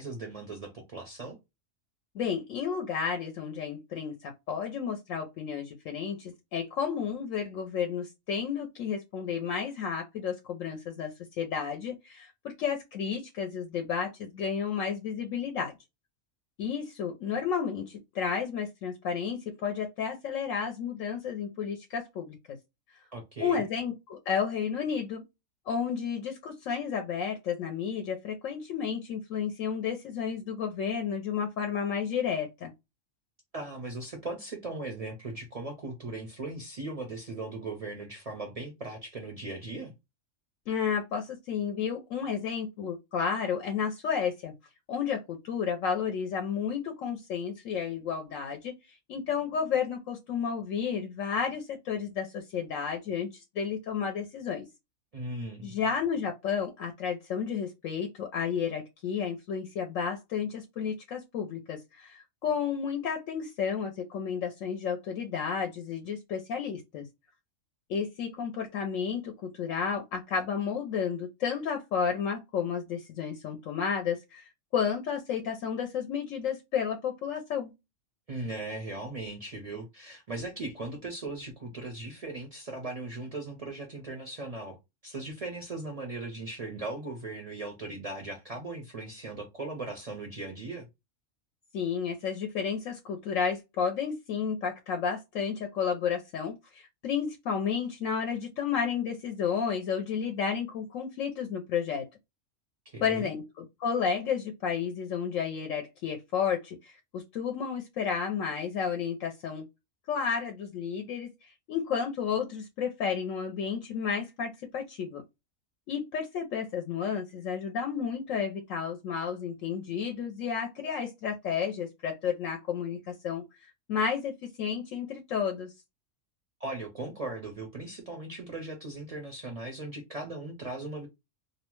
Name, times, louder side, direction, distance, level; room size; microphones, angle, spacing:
voice 1, 0.0-1.4 23.1-23.7 33.5-39.9 55.1-55.7 78.3-84.8 85.0-90.9 102.9-103.3 126.6-131.1, right 2 dB, 50° right, 0.4 m, -38 dB
voice 2, 2.1-15.7 16.6-22.4 23.4-25.2 25.7-32.7 40.7-44.5 44.9-54.6 55.6-67.1 67.9-77.7 91.7-102.1 103.0-109.6 110.1-115.2 115.9-124.3 124.6-125.7, left 7 dB, 85° left, 1.0 m, -32 dB
2.7 x 2.1 x 2.9 m
omnidirectional pair, 1.3 m